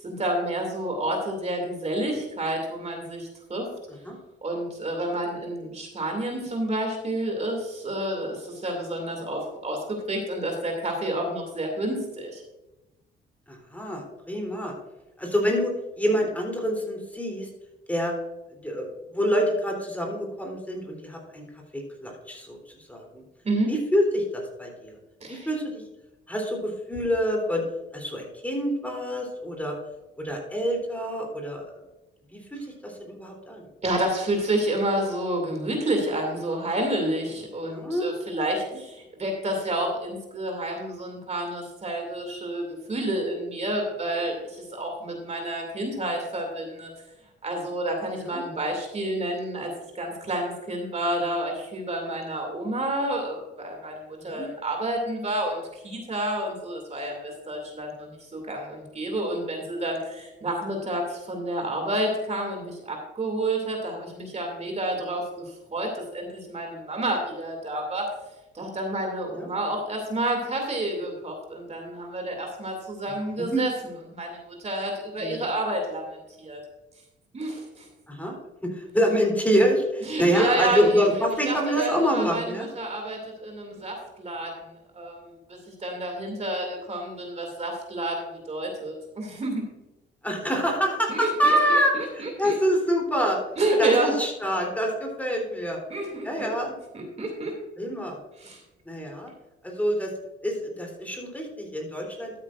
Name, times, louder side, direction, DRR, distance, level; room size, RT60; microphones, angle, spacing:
voice 1, 0.0-3.7 4.4-12.4 23.4-23.7 25.2-25.5 33.8-46.9 47.4-49.7 49.9-68.1 68.5-76.6 77.3-77.9 80.0-81.0 81.5-82.4 82.7-89.6 91.1-92.5 93.6-94.1 95.9-96.5 96.9-97.6 98.4-98.6, right 1 dB, 35° right, 2 dB, 2.5 m, -29 dB
voice 2, 13.5-14.7 15.2-17.5 17.9-18.1 18.6-21.4 21.7-23.2 23.7-25.0 25.3-25.8 26.3-27.6 27.9-29.7 30.2-31.8 32.5-33.7 37.6-38.1 48.2-48.4 54.3-54.5 69.3-69.5 73.4-73.7 75.2-75.4 78.1-78.3 78.6-82.7 83.7-83.8 90.2-93.4 93.8-95.8 96.2-96.7 97.8-98.2 98.8-99.3 99.6-100.1 100.4-102.3, equal, 5° left, 1 dB, 3.3 m, -26 dB
13.0 x 8.9 x 2.5 m, 1.0 s
cardioid pair, 90°, 20 cm